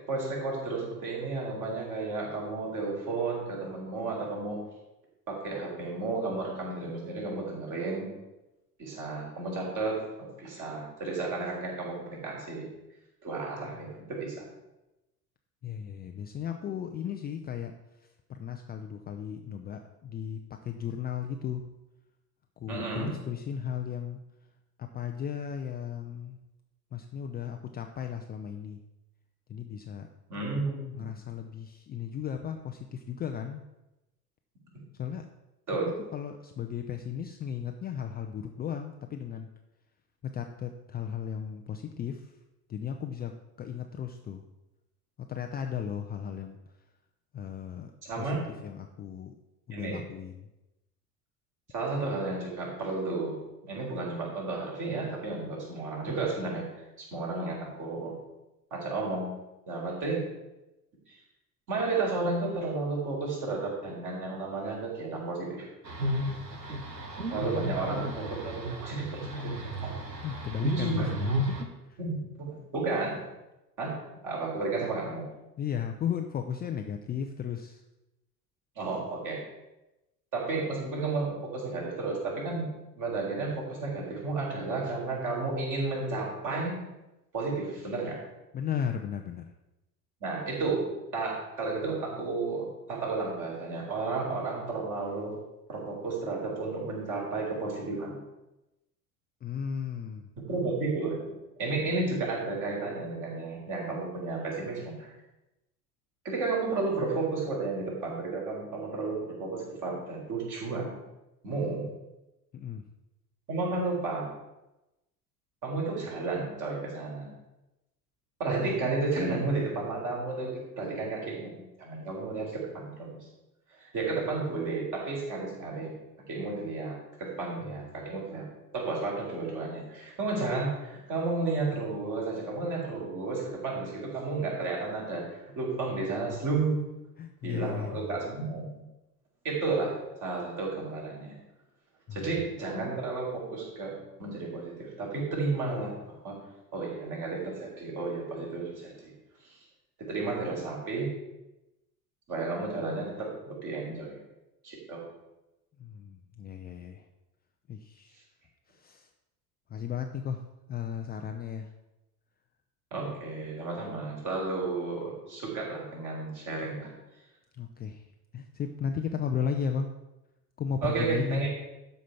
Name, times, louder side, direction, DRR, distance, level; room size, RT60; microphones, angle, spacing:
voice 1, 0.1-4.6 5.3-8.1 8.8-12.7 13.2-14.4 22.7-23.1 30.3-31.1 35.7-35.9 48.0-48.4 49.7-50.0 51.7-53.4 53.6-56.7 57.0-58.2 58.7-59.3 59.7-60.3 61.1-61.2 61.7-65.7 67.3-70.0 70.8-71.1 72.0-73.2 73.8-74.0 74.2-75.3 78.8-79.4 80.3-86.8 87.3-88.2 90.2-95.4 95.7-98.2 100.5-101.3 101.6-105.1 106.2-111.0 111.4-111.8 113.5-114.3 115.6-117.3 118.4-123.3 123.7-125.9 126.3-128.5 128.7-136.9 137.4-138.7 139.4-141.4 142.1-145.9 146.2-146.4 146.7-149.1 149.4-149.6 150.0-151.1 152.3-154.2 154.6-155.0 162.9-166.9 170.8-171.5, right 3 dB, 40° right, -3 dB, 4.3 m, -32 dB
voice 2, 15.6-17.7 18.0-21.6 22.6-24.2 24.8-26.4 26.9-28.8 29.5-30.1 30.9-33.6 34.9-35.3 36.1-39.5 40.3-42.3 42.7-43.3 43.6-44.4 45.3-46.6 47.3-47.9 48.2-48.4 48.6-49.3 49.7-50.4 67.5-67.7 70.2-71.3 71.9-72.0 75.6-77.8 88.5-89.5 99.4-100.3 112.5-112.8 137.2-138.2 142.1-142.3 155.8-157.1 157.7-158.2 158.7-159.1 159.7-161.7 167.5-168.1 168.3-169.9 170.6-171.5, left 8 dB, 20° left, 5 dB, 0.5 m, -35 dB
sound 1, 65.8-71.6, right 1 dB, 85° right, 1.1 m, -33 dB
12.5 x 5.1 x 5.8 m, 0.96 s
figure-of-eight pair, 70°, 49 cm